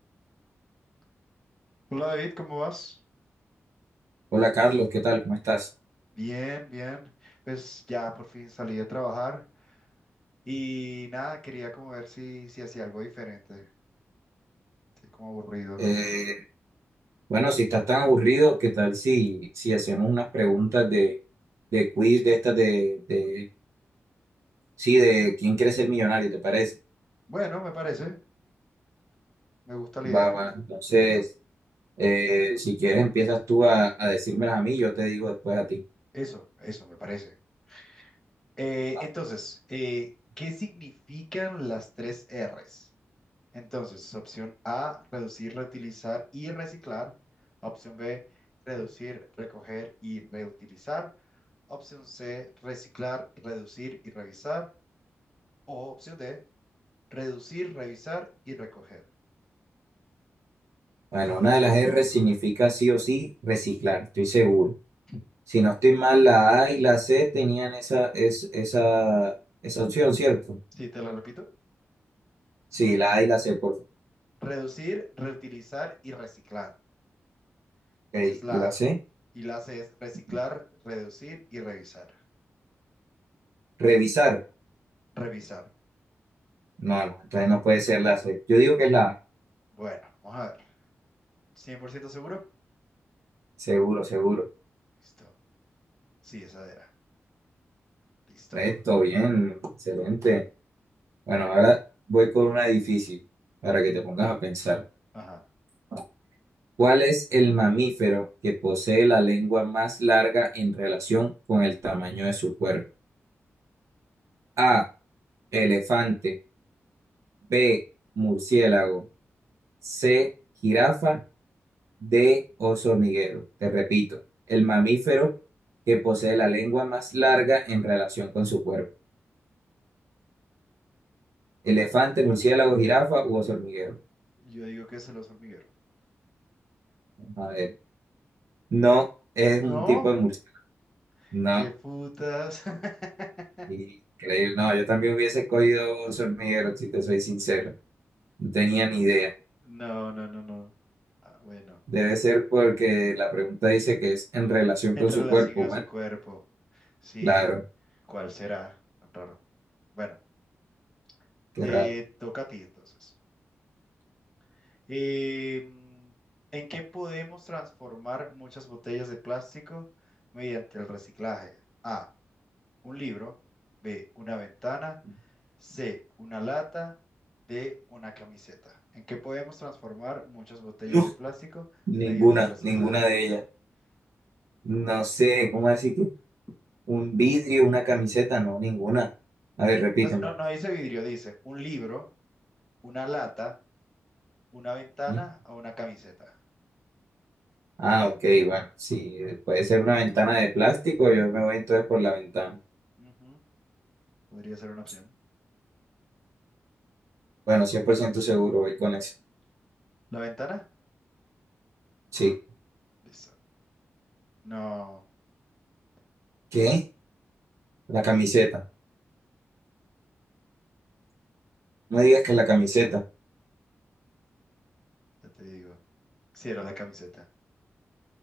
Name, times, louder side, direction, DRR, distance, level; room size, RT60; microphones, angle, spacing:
voice 1, 1.9-3.0 6.1-9.4 10.5-13.6 15.2-15.8 27.3-28.2 29.7-30.4 36.1-37.3 37.7-38.1 38.6-40.1 40.4-42.9 43.5-47.1 47.6-48.2 48.7-51.1 51.7-54.7 55.7-56.4 57.1-59.0 65.1-65.2 70.8-71.4 74.4-76.7 78.2-78.7 79.3-82.1 85.2-85.6 89.8-90.0 90.2-90.5 91.6-92.4 95.2-95.3 96.2-96.9 98.3-98.6 105.1-105.4 134.4-135.6 139.6-140.1 141.2-143.0 143.6-143.7 149.7-150.7 151.2-151.8 154.9-156.4 157.0-157.5 158.1-158.7 159.1-159.3 159.9-160.2 161.6-163.1 164.9-166.1 166.5-169.8 170.3-171.5 171.8-172.1 172.8-173.3 173.8-175.0 175.6-176.9 177.5-181.6 182.0-183.0 190.0-192.0 192.8-193.5 194.5-196.1 203.0-203.4 204.3-205.1 210.1-210.6 213.1-213.2 214.4-215.0 225.4-225.8 226.3-227.2, equal, 10° left, 0 dB, 1.4 m, -36 dB
voice 2, 4.3-5.7 15.8-16.4 17.3-21.1 21.7-23.4 24.8-26.7 30.0-30.5 30.8-31.3 32.0-35.8 61.1-64.7 65.5-69.3 69.6-70.6 72.7-73.7 78.1-79.0 83.8-84.4 86.8-89.1 93.6-94.4 98.5-99.6 99.9-100.4 101.3-101.8 102.1-103.2 103.6-104.8 105.9-106.0 106.8-112.8 114.6-114.8 115.5-116.3 117.5-117.8 118.2-119.0 119.8-120.3 120.6-121.2 122.0-124.2 124.5-125.3 125.9-128.8 131.6-133.9 137.4-137.7 138.7-139.0 139.4-140.3 141.3-141.6 143.7-143.8 144.2-147.6 148.4-149.3 151.9-155.8 157.2-157.6 161.6-161.9 180.9-181.1 181.9-183.4 184.6-186.1 186.9-189.1 189.6-190.3 195.1-195.2 197.8-202.6 207.5-209.1 212.1-212.3 216.5-216.8 217.9-218.5 221.9-223.0, right 2 dB, 90° right, 0 dB, 0.9 m, -23 dB
3.1 x 2.9 x 3.0 m, 0.31 s
wide cardioid pair, 90°, 5 cm